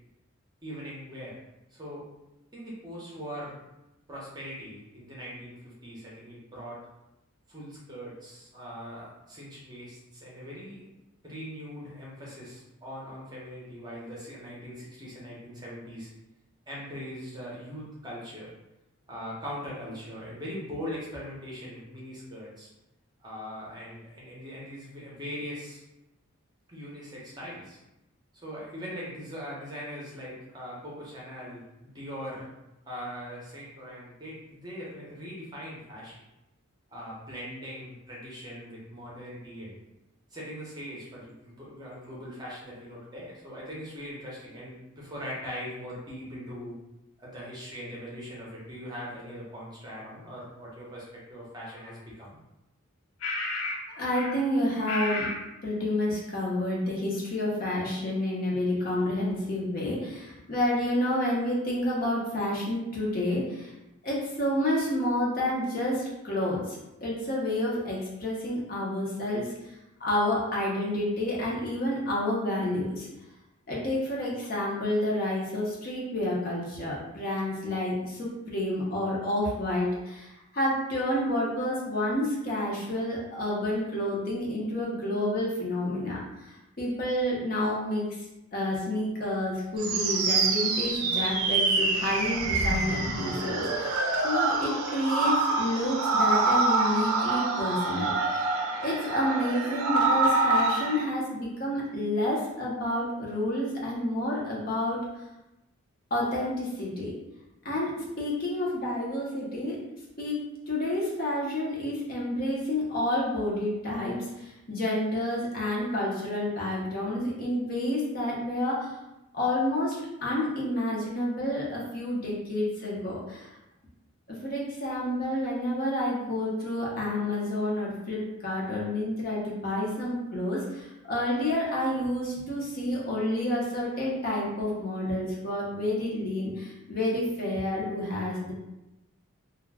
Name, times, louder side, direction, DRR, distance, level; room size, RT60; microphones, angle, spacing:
voice 1, 0.6-1.3 1.7-2.0 2.5-3.6 4.1-6.8 7.5-10.9 11.2-16.1 16.7-18.5 19.1-22.7 23.2-25.8 26.7-27.8 28.3-32.5 32.9-36.1 36.9-39.8 40.3-46.8 47.2-52.4, equal, 20° right, -6 dB, 0.6 m, -41 dB
sound 1, 51.8-51.9 53.2-53.8 54.1-54.4 54.9-55.4, left 2 dB, 85° left, 0.5 m, -32 dB
voice 2, 53.9-55.3 55.6-63.7 64.0-69.5 70.0-73.1 73.7-88.1 88.5-98.5 98.8-105.1 106.1-107.2 107.6-109.8 110.2-119.0 119.3-123.5 124.3-138.5, left 1 dB, 40° left, -4 dB, 0.6 m, -29 dB
sound 2, 89.8-101.0, right 3 dB, 85° right, 0.5 m, -26 dB
2.3 x 2.1 x 3.3 m, 0.92 s
head